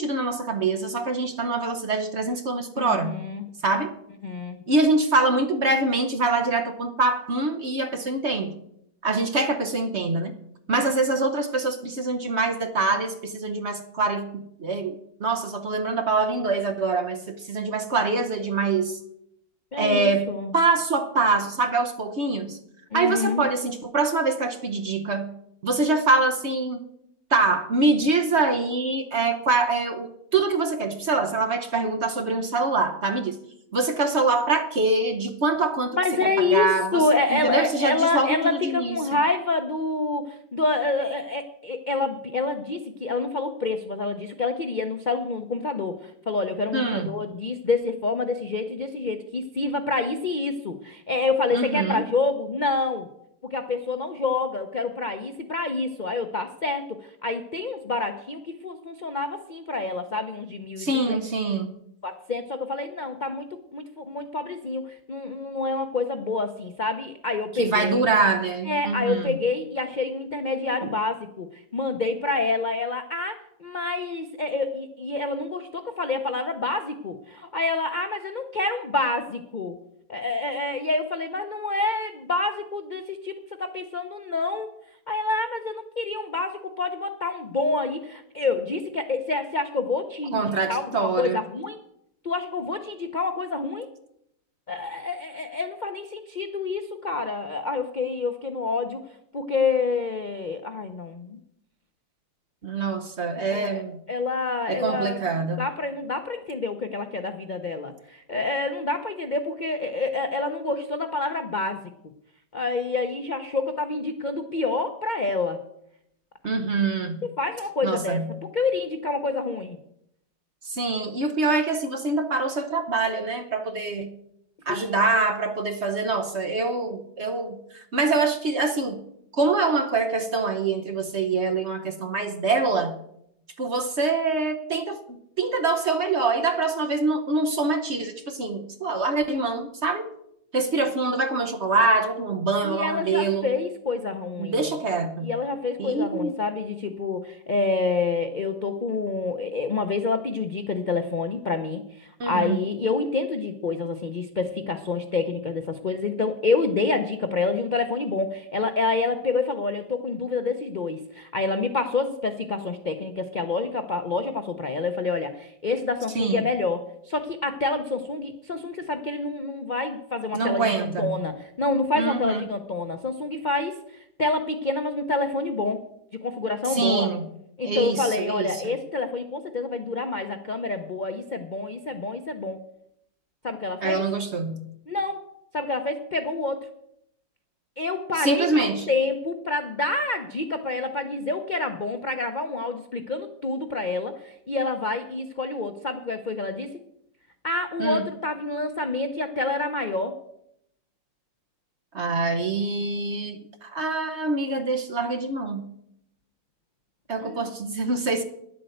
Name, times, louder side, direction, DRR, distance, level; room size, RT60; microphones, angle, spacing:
voice 1, 0.0-3.2 3.6-3.9 4.7-8.5 9.0-10.3 10.7-19.0 19.8-20.3 20.5-22.6 22.9-25.3 25.6-26.8 27.3-33.4 33.7-36.0 36.2-37.0 37.3-39.2 46.7-47.2 51.5-52.0 60.8-61.7 67.5-69.4 70.8-70.9 90.3-91.4 102.6-104.0 104.7-105.7 116.4-117.2 117.8-118.4 120.6-124.1 124.7-129.0 129.3-132.9 133.6-135.0 135.4-140.1 140.5-143.5 144.4-145.3 145.8-146.3 152.2-152.6 166.1-166.5 170.3-171.2 171.9-172.4 176.7-177.2 177.6-178.5 183.8-184.7 188.2-188.8 197.8-198.0 201.9-205.6 207.1-208.2, right 3 dB, 45° right, 6 dB, 1.0 m, -24 dB
voice 2, 2.8-3.5 4.2-4.6 19.7-20.5 22.9-23.4 35.9-53.1 53.4-61.2 62.0-63.5 63.7-68.0 68.6-79.8 80.1-84.7 85.1-91.8 92.2-93.9 94.7-99.0 99.3-101.4 103.3-103.8 104.1-111.8 112.5-115.6 117.4-119.8 124.7-124.9 142.6-144.7 145.2-173.7 174.2-175.8 176.2-177.1 177.6-182.6 183.4-184.0 184.9-185.3 185.5-186.6 187.8-196.7 197.4-200.1 207.2-207.5, left 3 dB, 65° left, 7 dB, 0.4 m, -27 dB
10.5 x 8.4 x 7.8 m, 0.75 s
omnidirectional pair, 2.0 m